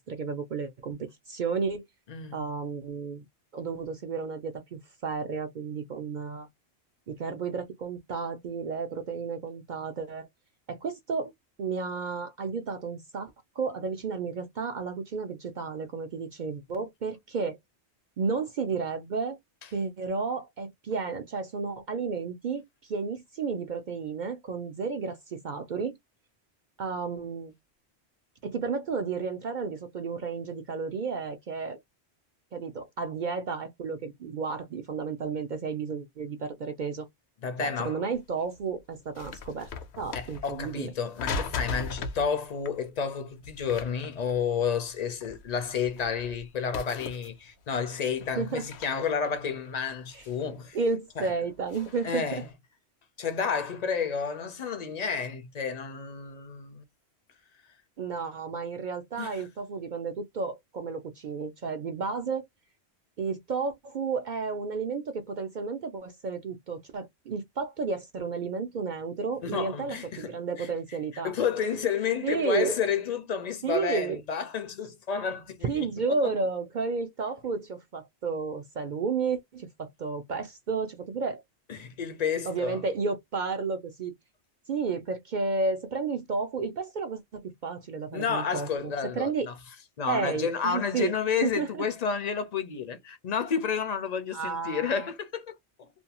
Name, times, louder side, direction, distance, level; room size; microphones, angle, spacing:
voice 1, 0.0-1.8 2.3-3.2 3.5-6.5 7.1-10.3 10.7-11.3 11.6-17.6 18.2-19.4 19.7-25.9 26.8-27.5 28.4-31.8 32.5-37.1 37.6-39.7 40.0-40.9 48.4-48.6 50.1-50.2 50.7-52.4 58.0-62.4 63.2-71.3 72.2-72.7 73.6-74.2 75.6-81.4 82.5-84.1 84.7-89.5 90.1-91.1 91.4-91.8 94.3-95.1, right 4 dB, 60° right, 0.5 m, -32 dB
voice 2, 2.1-2.5 37.4-38.0 40.1-50.8 51.2-51.3 52.0-52.4 53.2-56.8 59.2-59.4 69.4-70.7 71.2-75.9 76.2-76.3 81.7-82.8 88.1-89.5 90.0-95.9, left 6 dB, 50° left, 0.5 m, -31 dB
sound 1, 38.1-38.2 38.6-40.8 41.1-42.3 42.6-42.8 43.4-44.9 45.2-46.5 46.7-47.6 48.0-50.6 51.1-52.5, left 4 dB, 75° left, 0.9 m, -39 dB
2.5 x 2.2 x 2.8 m
omnidirectional pair, 1.1 m